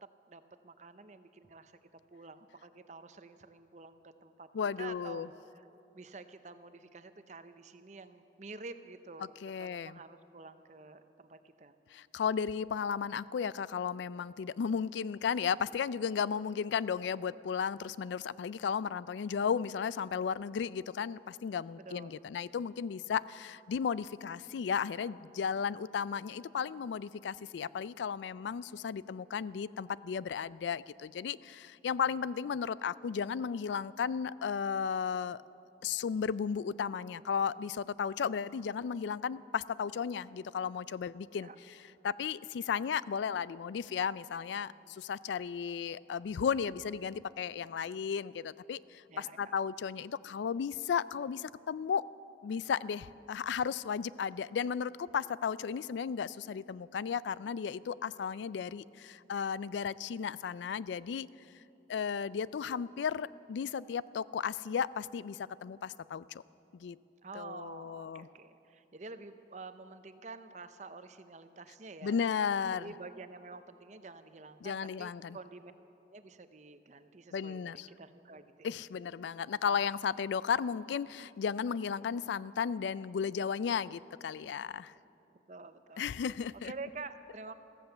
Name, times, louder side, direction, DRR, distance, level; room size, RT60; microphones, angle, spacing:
voice 1, 0.0-4.5 4.8-5.2 5.5-5.7 5.9-9.3 9.6-11.8 21.8-22.2 41.3-41.6 49.1-49.5 67.2-72.2 72.8-75.7 76.1-78.7 85.5-86.1 86.6-87.5, right 3 dB, 40° right, 11 dB, 0.6 m, -49 dB
voice 2, 4.5-5.3 9.4-10.0 11.9-35.4 35.8-41.5 42.0-52.0 52.4-61.3 61.9-66.4 66.7-67.0 67.3-68.3 72.0-72.9 74.6-75.4 77.3-77.9 78.6-84.9 86.0-86.7, left 7 dB, 75° left, 19 dB, 0.3 m, -34 dB
15.0 x 14.5 x 6.7 m, 2.8 s
head